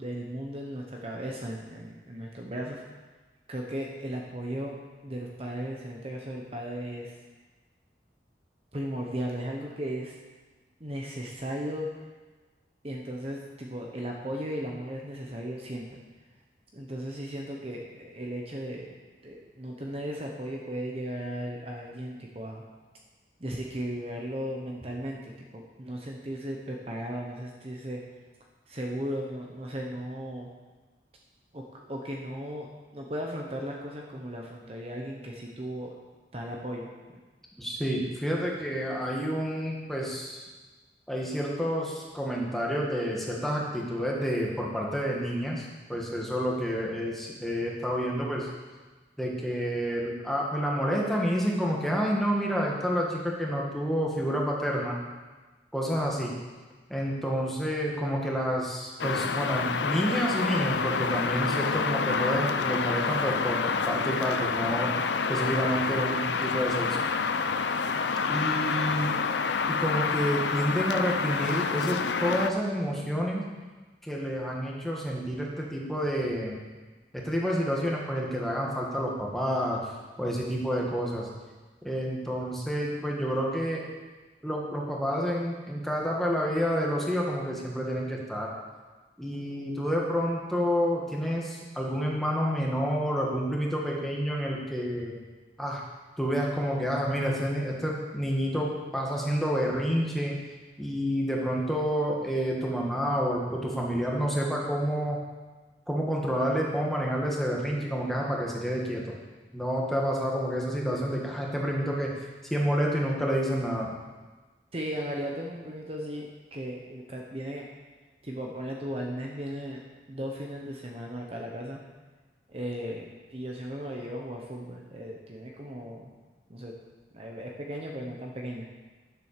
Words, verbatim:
del mundo en nuestra cabeza, en, en- en nuestros brazos, creo que el apoyo de los padres, en este caso del padre, es primordial, es algo que es necesario y entonces, tipo, el apoyo y el amor es necesario siempre. Entonces sí siento que el hecho de, de no tener ese apoyo puede llegar a, a alguien, tipo, a desequilibrarlo mentalmente, tipo, no sentirse preparado, no sentirse seguro, no, no sé, no, o, o que no, no pueda afrontar las cosas como la afrontaría alguien que sí tuvo tal apoyo. Sí, fíjate que hay un, pues, hay ciertos comentarios de ciertas actitudes de, por parte de niñas, pues eso es lo que es- he estado viendo, pues, de que ah, pues la molestan y dicen como que, ay, no, mira, esta es la chica que no tuvo figura paterna, cosas así. Entonces, como que las, pues, bueno, niñas y niños, porque también es cierto como que pueden, les molestan por, por parte y parte, no específicamente un tipo de sexo y, y como que tienden a reprimir esas, todas esas emociones que les han hecho sentir este tipo de, este tipo de situaciones, pues el que le hagan falta a los papás o ese tipo de cosas. Entonces, pues yo creo que los, los papás en, en cada etapa de la vida de los hijos como que siempre tienen que estar. Y tú de pronto tienes algún hermano menor o algún primito pequeño en el que, ah, tú veas como que, ah, mira, este, ni- este niñito pasa haciendo berrinche y de pronto eh, tu mamá o, o tu familiar no sepa cómo, cómo controlarle, cómo manejarle ese berrinche, como que, ah, para que se quede quieto. ¿No te ha pasado como que esa situación de que, ah, este primito que sí es molesto y nunca le dicen nada? Sí, en realidad tengo un proyecto así que ca- viene, tipo, ponle tú, al mes viene dos fines de semana acá a la casa. Eh, y yo siempre me lo llevo a jugar fútbol. Eh, tiene como, no sé, eh, es pequeño, pero no tan pequeño.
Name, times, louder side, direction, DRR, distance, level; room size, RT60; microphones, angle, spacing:
voice 1, 0.0-2.8 3.5-4.8 5.0-7.2 8.7-10.2 10.8-11.9 12.8-16.0 16.7-18.9 19.2-22.6 23.4-28.0 28.7-30.5 31.5-32.7 32.9-36.0 36.3-36.9 114.7-117.6 118.2-119.8 120.1-121.8 122.5-126.1 126.5-126.7 127.1-128.7, equal, 35° right, 0 dB, 1.0 m, -36 dB
voice 2, 37.6-40.5 41.1-48.5 49.2-55.0 55.7-56.3 56.9-64.9 65.3-67.0 68.3-69.2 69.8-73.4 74.0-76.6 77.1-81.3 81.8-83.8 84.4-88.5 89.2-95.2 95.6-95.8 96.2-100.3 100.8-105.2 105.9-109.0 109.5-112.1 112.5-113.9, equal, ahead, -3 dB, 1.7 m, -29 dB
sound 1, 59.0-72.5, left 5 dB, 80° left, 0.6 m, -28 dB
10.5 x 7.6 x 6.8 m, 1.3 s
head